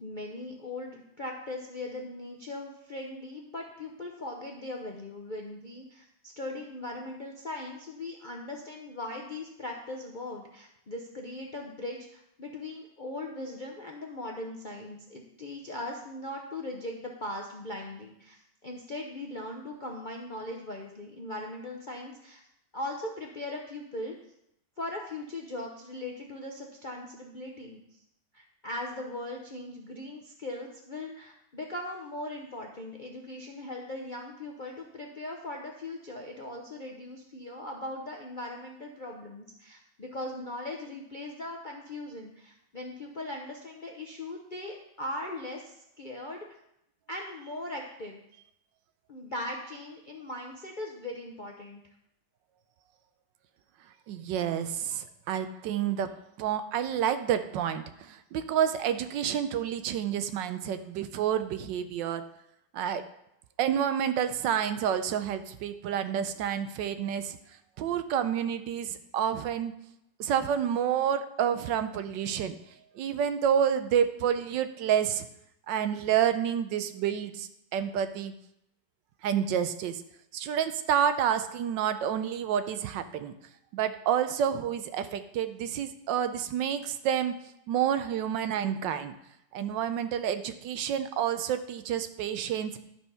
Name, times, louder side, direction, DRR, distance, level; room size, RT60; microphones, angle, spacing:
voice 1, 0.0-22.4 22.7-24.1 24.8-28.0 28.3-46.5 47.1-48.2 49.1-51.8, left 1 dB, 50° left, 0 dB, 0.6 m, -39 dB
voice 2, 54.1-56.1 56.4-62.2 62.7-63.0 63.6-67.4 67.8-69.7 70.2-72.6 72.9-75.2 75.7-78.3 79.2-80.0 80.3-83.3 83.7-87.3 87.7-89.1 89.5-92.7, right 9 dB, 75° right, 10 dB, 1.3 m, -29 dB
11.5 x 4.5 x 5.6 m, 0.79 s
omnidirectional pair, 2.0 m